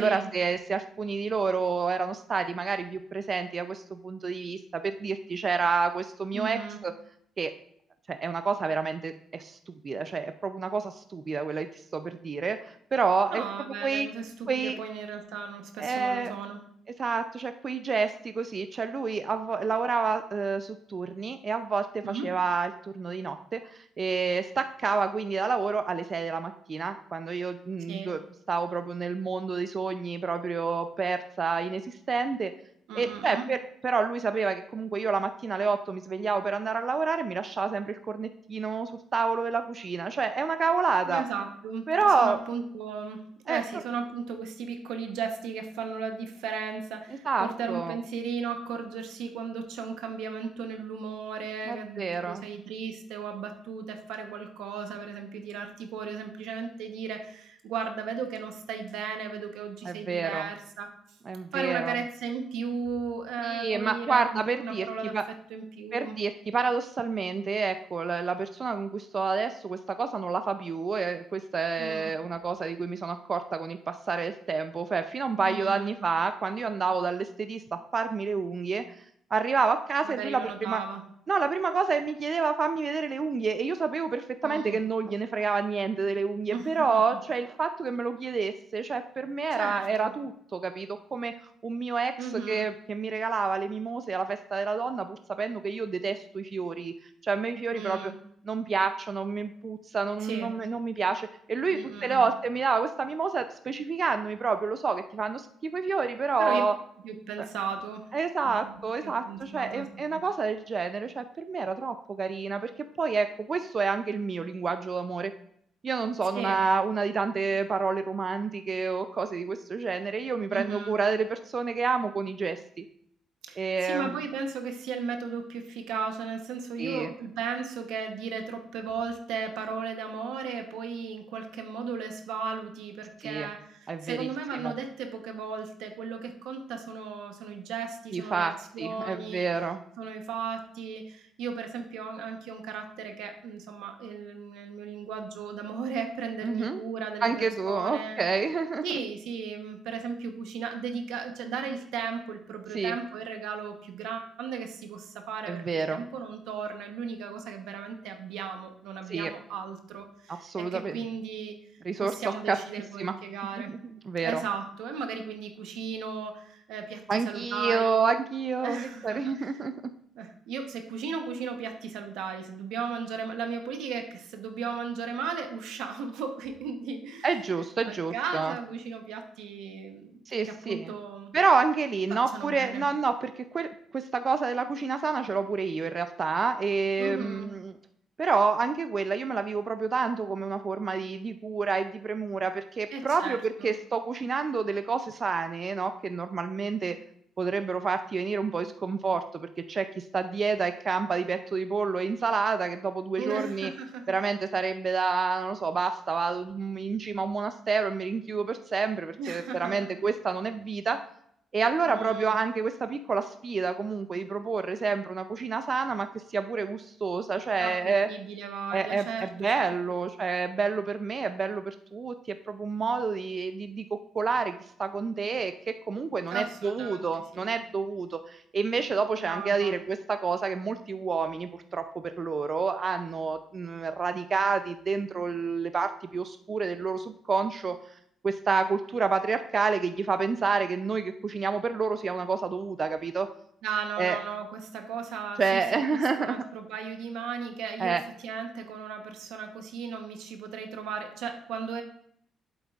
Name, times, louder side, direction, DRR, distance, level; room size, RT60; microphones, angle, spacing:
voice 1, 0.0-6.9 7.4-7.5 8.1-11.7 11.9-13.4 13.8-14.1 14.5-14.8 15.8-16.3 17.0-28.2 28.5-32.5 32.9-33.6 33.8-41.2 41.9-42.4 43.5-43.6 47.2-48.0 51.7-52.4 59.8-60.5 61.3-62.0 63.4-64.9 65.1-65.2 65.9-78.8 79.3-80.8 81.3-91.3 91.6-92.1 92.5-96.9 97.2-98.1 98.5-106.7 108.1-112.7 113.0-115.3 115.8-122.8 123.6-124.1 126.8-127.1 133.2-133.5 133.9-134.3 134.6-134.7 138.1-139.8 146.4-146.8 147.2-148.8 152.7-152.9 155.5-156.0 159.1-159.3 160.3-161.0 161.8-162.1 162.5-162.6 163.0-163.1 164.1-164.4 167.1-168.8 169.0-169.7 177.2-178.5 180.3-180.9 181.3-187.8 188.2-197.0 197.4-203.7 204.1-211.0 211.5-218.1 218.7-223.8 224.1-237.7 238.2-243.3 244.0-244.2 245.4-246.4 247.8-248.0, right 5 dB, 40° right, 9 dB, 0.4 m, -29 dB
voice 2, 6.3-6.8 13.3-16.6 22.0-22.3 27.9-28.1 32.9-33.4 41.0-60.9 61.5-65.1 65.5-66.1 71.8-72.1 75.4-75.9 80.0-81.0 84.4-84.8 86.5-87.2 89.6-90.1 92.2-92.7 97.7-98.1 100.2-100.5 101.7-102.3 106.4-106.6 107.0-108.1 108.4-109.9 110.1-110.2 116.3-116.6 120.5-120.9 123.4-139.5 140.0-148.2 148.8-155.6 155.9-161.5 162.0-163.7 164.2-168.0 168.6-169.5 170.1-177.4 177.8-181.3 182.1-182.8 187.0-187.5 192.9-193.7 203.2-204.0 209.2-209.9 211.8-212.4 217.6-219.7 226.3-227.1 227.3-227.5 229.2-229.7 243.6-248.0 248.2-251.8, right 6 dB, 90° right, 6 dB, 0.9 m, -36 dB
8.0 x 7.8 x 2.4 m, 0.68 s
cardioid pair, 90°, 0 cm